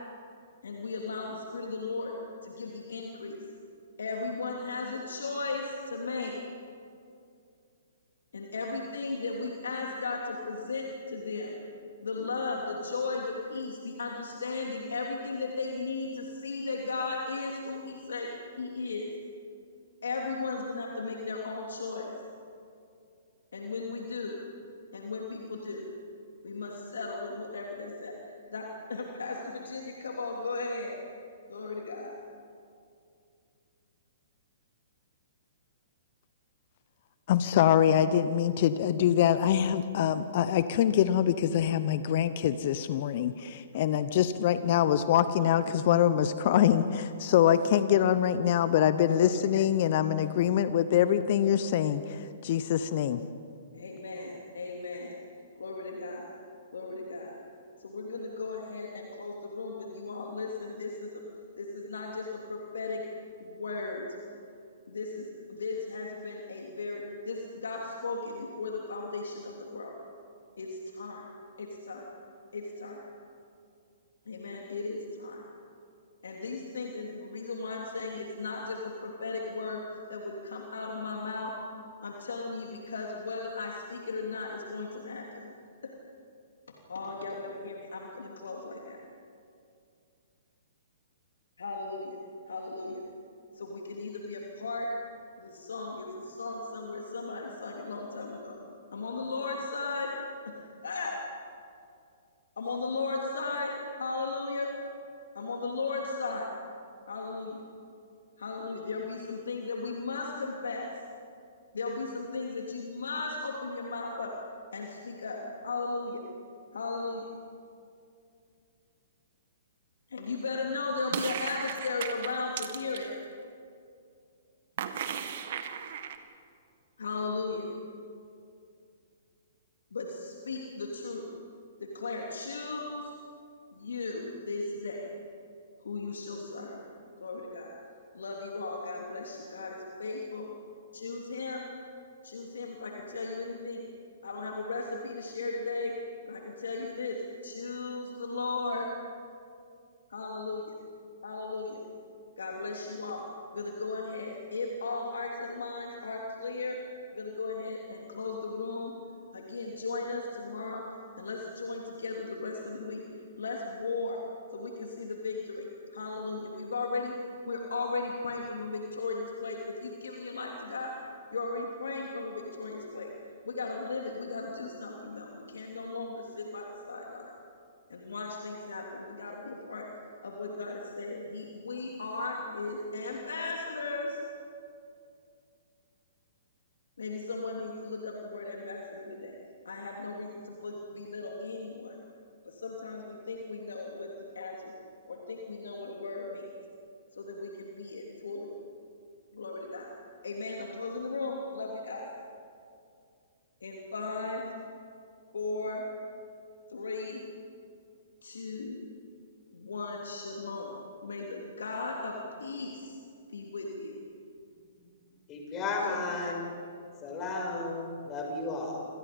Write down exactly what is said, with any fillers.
and we allow the Spirit of the Lord to give you increase. Everyone has a choice to make. And everything that we ask God to present to them, the love, the joy, the peace, the understanding, everything that they need to see that God is who we say He is. Everyone's going to have to make their own choice. And when we do, and when people do, we must settle with whatever they say. Pastor Virginia, come on, go ahead. Glory to God. I'm sorry, I didn't mean to do that. I have, um, I, I couldn't get on because I have my grandkids this morning, and I just right now was walking out because one of them was crying, so I can't get on right now. But I've been listening, and I'm in agreement with everything you're saying. In Jesus' name. Amen. Amen. Glory to God. Glory to God. So we're going to go ahead and close the room, and you all listen. This is a, this is not just a prophetic word. This is this has been a very This is God spoken before the foundation of the world. It's time. It's time. It's time. Amen. It is time. And these things, the reason why I'm saying it's not just a prophetic word that would come out of my mouth. I'm telling you because whether I speak it or not, it's going to happen. Oh, yeah, I'm going to close like that. Hallelujah. Hallelujah. So we can either be a part. Song is a song somewhere somebody sang a long time ago. I'm on the Lord's side. I'm on the Lord's side. Hallelujah. I'm on the Lord's side. Hallelujah. Hallelujah. There will be some things that we must confess. There will be some things that you must open your mouth up and speak up. Hallelujah. Hallelujah. And you better know there will be an adversary around to hear it. Hallelujah. But speak the truth. Declare, choose you this day who you shall serve. Glory to God. Love you all. God bless you. God is faithful. Choose Him. Choose Him. If I can tell you anything, I don't have a recipe to share today, but I can tell you this. Choose the Lord. Hallelujah. Hallelujah. God bless you all. I'm going to go ahead. If all hearts and minds are clear, I'm going to go ahead and close the room. Again, join us tomorrow, and let's join together the rest of the week. Let's war so we can see the victory. Hallelujah. We've already, we're already praying from a victorious place. If you've given your life to God, you're already praying from a victorious place. We got to live it. We got to do something about it. We can't no longer sit by the side and watch things happen. We got to be a part of what God said. He, we are His ambassadors. Maybe someone needs to look up the word ambassador today. I have no reason to belittle anyone, but sometimes we think we know what the attitude or think we know what the word means so that we can be it fully. Glory to God. Amen. I'm closing the room. Love you guys. In five, four, three, two, one. Shalom. May the God of peace be with you. Keep your mind. Salam. Love you all.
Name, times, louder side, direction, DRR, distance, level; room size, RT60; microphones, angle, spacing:
voice 1, 0.6-2.1 2.4-3.4 4.0-6.3 8.3-11.5 12.0-18.3 18.6-19.1 20.0-22.1 23.5-24.4 24.9-25.8 26.4-28.2 28.5-31.0 31.5-32.1 49.1-49.4 53.7-55.2 55.6-56.3 56.7-57.4 57.8-61.2 61.6-63.0 63.4-64.1 64.9-69.9 70.6-71.3 71.6-72.1 72.5-73.1 74.3-75.4 76.2-79.8 80.1-81.5 82.0-85.4 85.8-85.9 86.9-89.0 91.6-92.2 92.5-93.0 93.5-94.9 95.4-98.6 98.9-100.1 100.5-101.1 102.6-103.7 104.0-104.7 105.3-106.5 107.1-107.6 108.4-110.9 111.7-114.4 114.7-116.2 116.7-117.3 120.1-123.1 127.0-127.7 129.9-131.2 131.8-133.1 133.7-135.1 135.8-136.8 137.2-137.8 138.1-140.5 140.9-141.6 142.2-143.8 144.2-145.9 146.3-148.9 150.1-150.7 151.2-151.8 152.4-153.2 153.5-156.8 157.1-158.9 159.3-160.8 161.2-163.0 163.4-164.2 164.5-167.2 167.4-170.9 171.3-173.1 173.4-177.3 177.9-179.9 180.2-184.2 187.0-189.4 189.6-192.0 192.4-194.1 194.3-194.7 195.1-196.5 197.2-198.5 199.3-199.9 200.2-202.1 203.6-204.4 205.3-205.8 206.7-207.2 208.2-208.8 209.5-210.7 211.0-213.0 213.3-214.0 215.9-216.1, left 3 dB, 70° left, 0 dB, 3.1 m, -36 dB
voice 2, 37.3-53.2, left 10 dB, 50° left, 13 dB, 1.0 m, -24 dB
sound 1, 121.1-123.1 124.8-126.2, right 8 dB, 55° right, 1.9 m, -35 dB
voice 3, 215.3-216.4 217.0-218.8, left 3 dB, 25° left, 0 dB, 6.8 m, -33 dB
28.0 x 27.0 x 5.4 m, 2.4 s
figure-of-eight pair, 120°, 0 cm